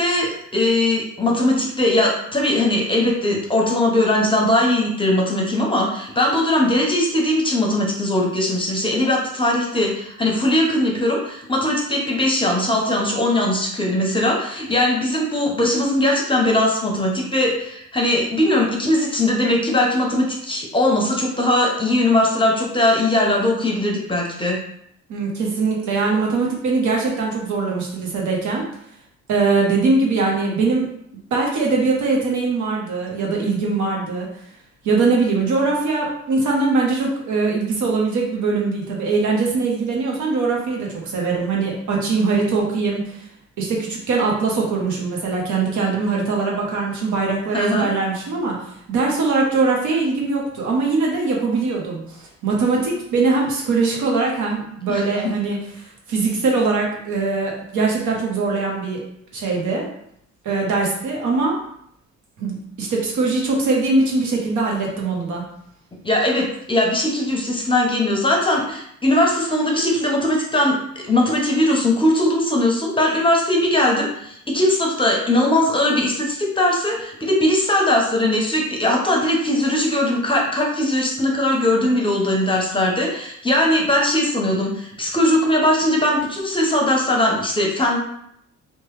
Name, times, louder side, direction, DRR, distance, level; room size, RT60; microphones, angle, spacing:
voice 1, 0.0-24.6 47.5-47.9 54.9-55.1 66.0-88.0, left 1 dB, 15° left, 0 dB, 0.7 m, -20 dB
voice 2, 25.1-28.6 29.3-30.9 31.3-34.3 34.8-43.2 43.6-48.6 48.9-52.2 52.4-55.6 56.1-59.0 59.3-59.9 60.4-61.6 62.4-65.4, right 3 dB, 75° right, -1 dB, 0.9 m, -21 dB
3.0 x 2.2 x 3.1 m, 0.71 s
cardioid pair, 90°, 30 cm